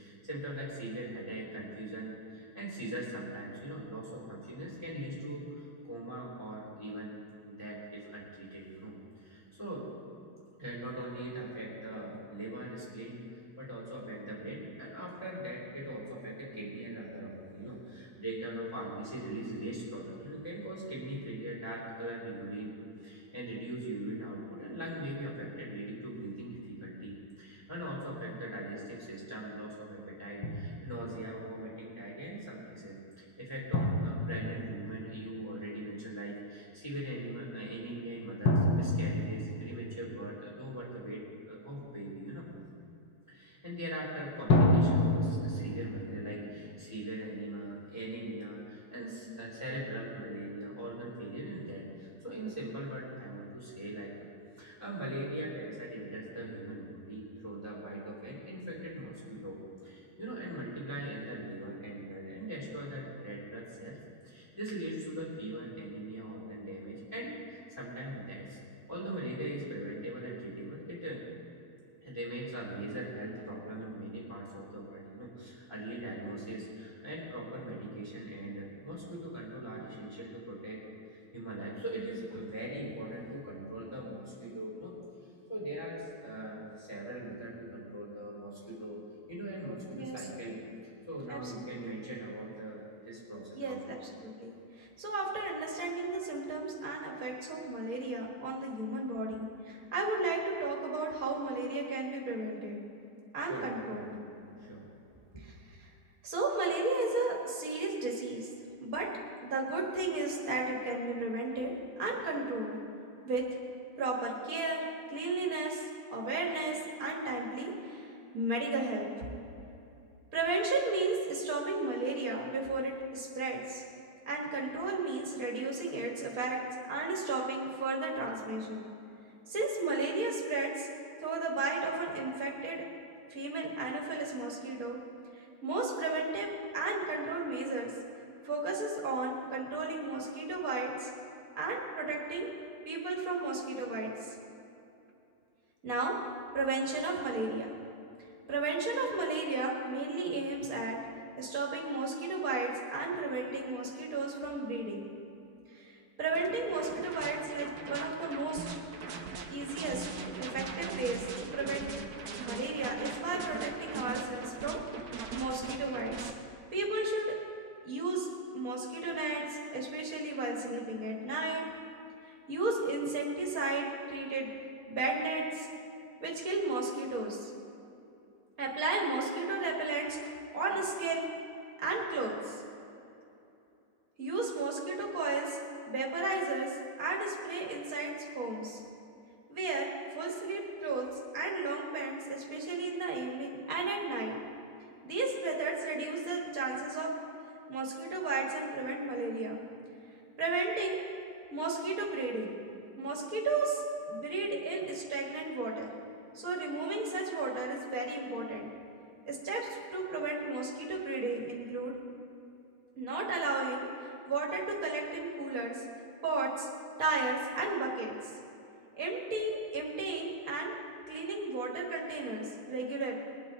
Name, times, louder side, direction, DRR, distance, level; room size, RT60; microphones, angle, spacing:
voice 1, 0.0-7.1 7.4-9.9 10.6-22.7 23.0-41.2 41.5-42.4 43.3-54.3 54.6-64.0 64.2-68.6 68.9-71.2 72.0-85.0 85.5-89.0 89.3-90.6 91.1-93.8 103.4-104.2 104.6-104.9 105.3-105.4, right 1 dB, 15° left, -5 dB, 3.1 m, -41 dB
Drum, 30.4-31.2 33.7-35.5 38.4-40.9 44.5-47.6, left 1 dB, 60° left, 1.9 m, -30 dB
voice 2, 91.3-91.9 93.6-102.8 103.3-104.1 105.4-105.5 105.8-105.9 106.2-108.5 108.8-109.1 109.4-111.7 112.0-112.8 113.2-113.4 114.0-115.8 116.1-119.1 120.3-123.8 124.3-126.6 126.9-128.9 129.5-130.9 131.2-132.8 133.3-135.0 135.3-137.9 138.4-141.1 141.6-142.5 142.8-144.3 145.8-146.1 146.5-147.7 148.5-151.0 151.4-155.1 155.7-158.8 159.5-161.9 162.4-166.3 166.7-167.3 167.8-168.3 168.5-169.5 169.7-171.6 172.5-174.5 174.9-175.7 176.2-177.5 178.6-181.3 181.8-182.6 184.2-185.6 185.9-188.8 189.5-191.1 191.3-194.4 195.0-197.1 197.7-199.6 200.4-201.0 201.5-202.6 203.0-205.9 206.3-208.7 209.3-211.9 213.0-215.8 216.2-216.7 217.0-218.1 218.9-220.7 221.1-223.1, right 3 dB, 40° right, -2 dB, 2.2 m, -34 dB
sound 1, 156.3-166.3, right 5 dB, 55° right, 1.1 m, -41 dB
21.5 x 8.8 x 4.1 m, 2.8 s
omnidirectional pair, 2.4 m